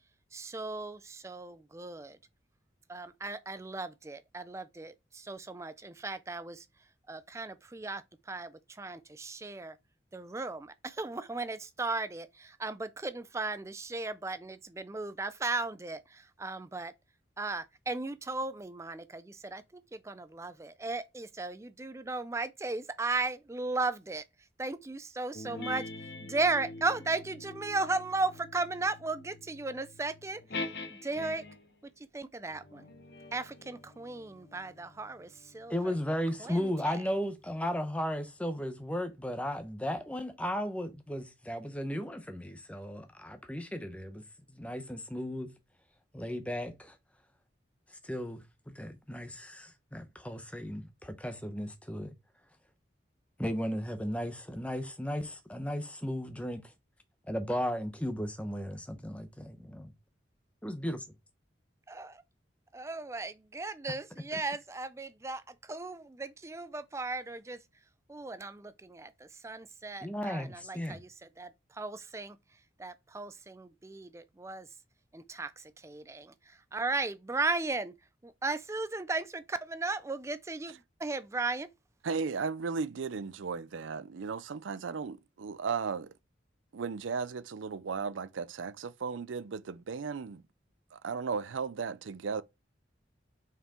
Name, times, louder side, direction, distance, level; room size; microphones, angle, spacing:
voice 1, 0.3-2.2 2.9-6.7 7.1-9.8 10.1-16.9 17.4-24.2 24.6-31.4 32.0-32.9 33.3-36.0 36.4-37.0 61.9-62.2 62.7-67.6 68.1-72.4 72.8-74.7 75.1-77.9 78.2-81.7, right 3 dB, 15° right, 0.4 m, -36 dB
sound 1, 25.3-31.7 32.5-37.4, left 2 dB, 55° left, 1.0 m, -45 dB
voice 2, 35.7-44.2 44.5-45.5 46.1-47.0 48.0-48.4 48.7-52.1 53.4-56.7 57.3-59.9 60.6-61.0 70.0-71.0, equal, 5° left, 0.8 m, -35 dB
voice 3, 82.0-86.1 86.7-90.4 90.9-92.4, right 5 dB, 85° right, 0.5 m, -35 dB
5.6 x 4.6 x 3.7 m
head